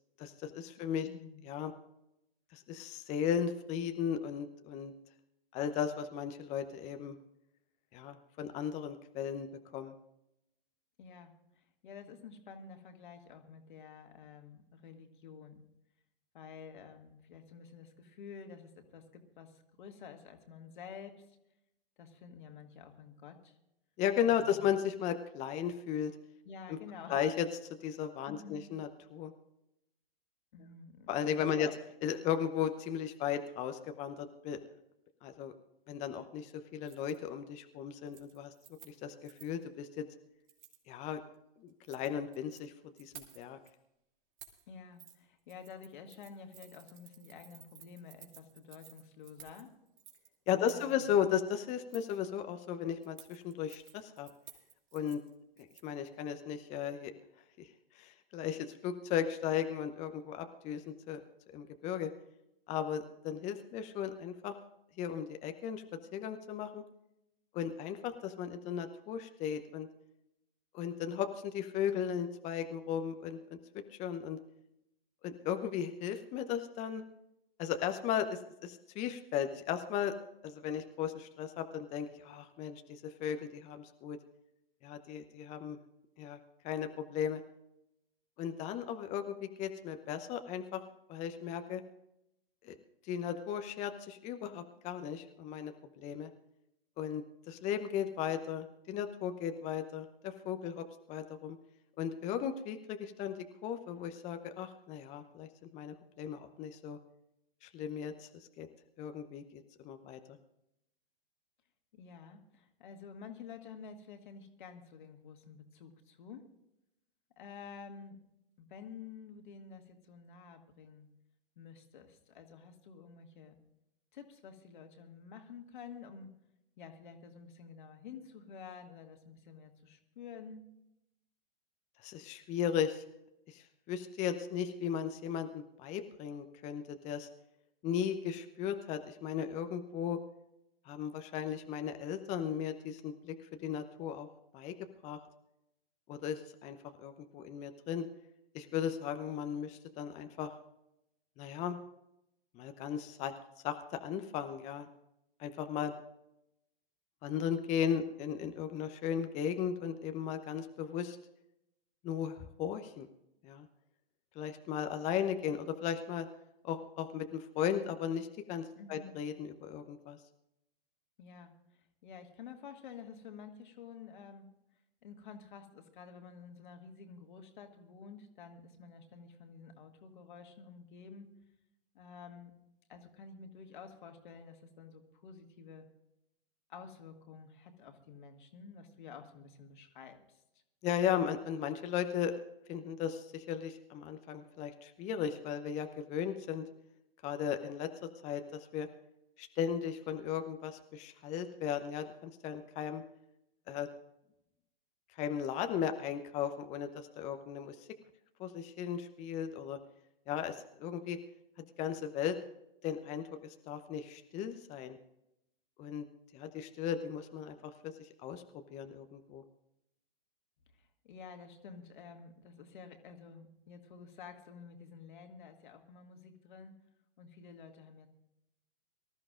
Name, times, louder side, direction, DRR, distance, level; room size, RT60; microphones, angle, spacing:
voice 1, 0.2-1.1 1.4-1.7 2.5-4.9 5.5-7.1 7.9-9.5 9.7-9.9 24.0-26.1 26.7-26.8 27.1-27.5 27.8-29.3 31.1-31.7 32.0-34.6 35.2-35.5 35.9-38.5 38.8-40.1 40.9-41.2 41.6-42.7 43.0-43.6 50.5-54.3 54.9-55.2 55.8-57.1 57.6-57.7 58.0-61.2 61.5-62.1 62.7-64.5 65.0-65.8 66.1-66.8 67.5-69.9 70.7-73.4 74.0-74.4 75.2-77.0 77.6-80.1 80.4-84.2 84.8-85.8 86.2-86.4 86.6-87.4 88.4-90.8 91.1-91.8 92.6-92.8 93.1-96.3 97.0-100.8 101.1-101.6 102.0-103.3 103.6-105.5 105.7-107.0 107.6-108.3 108.6-108.7 109.0-110.2 132.0-133.0 133.5-137.3 137.8-140.2 140.9-143.3 143.6-144.3 144.5-144.7 145.0-145.2 146.1-146.8 147.0-148.0 148.5-150.5 151.4-151.8 152.5-153.3 153.6-154.9 155.4-155.9 157.2-161.2 162.0-163.1 163.4-163.7 164.4-166.3 166.6-168.6 168.9-170.2 190.8-192.3 192.7-196.6 197.2-197.9 198.2-198.9 199.4-203.0 203.7-203.9 205.2-207.9 208.4-209.8 210.3-211.2 211.8-212.3 212.8-215.0 215.8-216.1 216.3-219.4, left 9 dB, 25° left, 7 dB, 0.8 m, -36 dB
voice 2, 1.0-1.4 11.0-15.6 16.3-21.4 22.0-23.6 24.3-24.7 26.4-27.2 28.3-28.7 30.5-31.7 44.7-49.7 50.6-51.1 111.9-116.4 117.4-118.2 118.6-121.1 121.6-123.6 124.1-126.3 126.8-130.7 168.7-169.1 171.2-171.5 172.0-174.5 175.0-181.3 181.9-182.5 182.9-185.9 186.7-190.4 220.7-226.8 227.2-228.1, left 6 dB, 55° left, 5 dB, 2.2 m, -50 dB
Keys jangling, 36.8-37.2 37.5-37.8 38.1-39.6 40.5-40.8 41.7-42.6 43.0-43.7 44.4-44.6 45.0-45.2 45.5-51.0 51.9-52.2 53.0-56.1 56.4-56.5, right 10 dB, 50° right, 2.9 m, -56 dB
24.0 x 14.0 x 2.5 m, 0.84 s
figure-of-eight pair, 115°, 29 cm